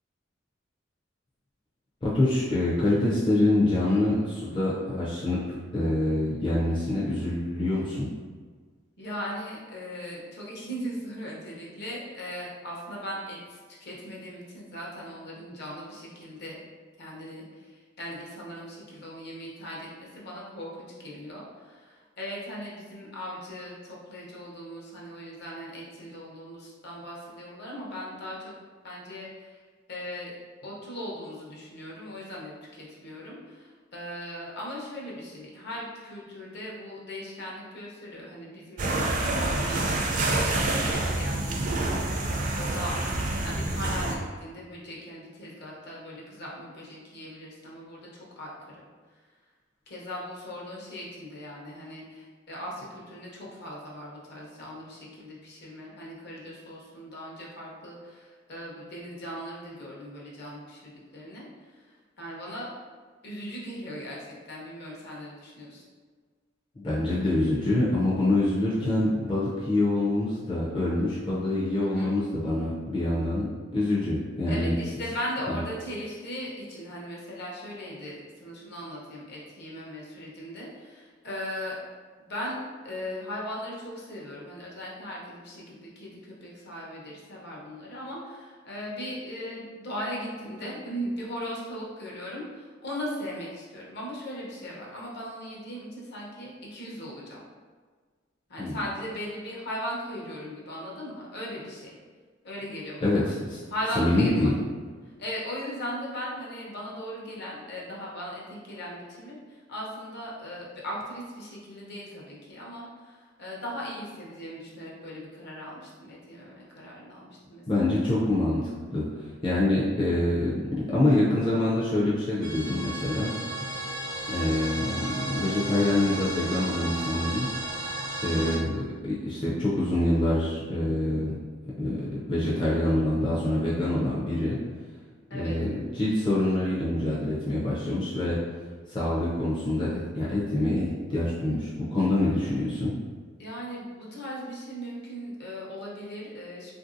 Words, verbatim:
Fatoş, e, karideslerin canlı suda haşlanıp e, yenmesine üzülüyor musun? Yani e, çok ilginç bir soru öncelikle. E, aslında ben et tüketmediğim için zaten onların canlı bir şekilde kendini yani insanların bu şekilde onu yemeyi tercih etmesi bana korkunç geliyor. Evet, hani bizim avcı toplayıcı olduğumuz, hani o yüzden hani etçil de olduğumuzdan bahsediyorlar ama ben daha çok bence e, otçul olduğumuzu düşünüyorum. O yüzden et tüketmiyorum. Eee, ama şöyle bir şey, her kültürde bu değişkenlik gösteriyor. Hani bizim kültürümüzde işte geldiğinde yolda yani bir tarlaya gittiğinde böcek, yani bir tezgahta böyle kızartma böcek yiyebilirsin ama burada çok aykırı. Keza bu sorduğun şey içinde yani hani e, Asya kültüründe çok fazla var bu tarz canlı bir şekilde pişirme. Hani karides olsun, daha önce farklı e, bu deniz canlılarını da gördüm böyle canlı pişirdiklerini. Yani bana üzücü geliyor gerçekten. Bilmiyorum, sen ne düşünüyorsun? Bence de üzücü ama buna üzülürken balık yiyor olmamız da ölmüş balığı yiyor Hı hı. olmamız da bana bir yandan üzücü. Evet, Yani işte ben de orada çeliştiği için hani mesela şöyleydi, sana şunu anlatayım et yememe sürecimde. Ee, ben e, hayvanları çok seviyorum. Hani özellikle herkes bir şekilde kedi köpek sahibidir, sever bunları ama e, bir e, doğaya gittiğimde bir horoz tavuk görüyorum. Onu da sevmek istiyorum ama şöyle bir şey var, ama ben onu yediğim için sanki iki yüzlü olacağım. Hani hmm, sadece belli bir hayvan kıyırıyorum gibi, anladın mı? Öyle bir şey. Öyle geliyor bana. evet, s- Hayvan samimi kıyırma. değil. Evet, o yüzden de ben hani bana doğru gelen, e, daha bana etik gelen biçimi aslında e, bir aktivist bir şekilde değil tabii ki ama e, daha iyi hissedeceğimi düşünerek böyle bir karar almıştım. Et yememe kararını almıştım mesela. Bence çok mantıklı. Yani e, ama yakın zamanda şöyle bir şey de duydum mesela. E, vejetaryen ya da vegan olan insanların e, işte çok uzun yıllar e, e, vejetaryen olan daha sonra vegan olan biri Evet. e, cilt sorunlarıyla mücadele etmeye başlamış ve sağlığı konusunda et, yani et yemeye ihtiyaç duymuş. Bu konuda ne düşünüyorsun? Yani bu tarz bir şey mümkün e, olabilir. E,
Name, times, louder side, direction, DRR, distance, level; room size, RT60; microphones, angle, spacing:
voice 1, 2.0-8.1 66.8-73.5 73.7-74.7 75.5-75.6 98.6-98.8 103.0-103.6 104.0-104.5 117.7-123.3 124.3-127.5 128.2-128.7 129.0-131.4 131.8-132.0 132.3-134.6 135.3-138.4 138.9-142.9, left 1 dB, 25° left, -7 dB, 0.4 m, -26 dB
voice 2, 9.0-16.6 17.0-28.5 28.8-29.6 29.9-30.3 30.6-48.9 49.9-61.4 61.7-62.7 63.2-65.8 71.8-72.1 74.5-81.8 82.2-97.4 98.5-101.9 102.4-103.3 103.7-104.5 105.0-117.9 128.3-128.7 135.3-135.6 143.4-146.7, equal, 60° left, -4 dB, 0.8 m, -38 dB
sound 1, 38.8-44.2, right 2 dB, 40° right, 0.4 m, -27 dB
sound 2, 122.4-128.6, right 1 dB, 90° right, 0.6 m, -34 dB
3.0 x 2.6 x 2.5 m, 1.5 s
head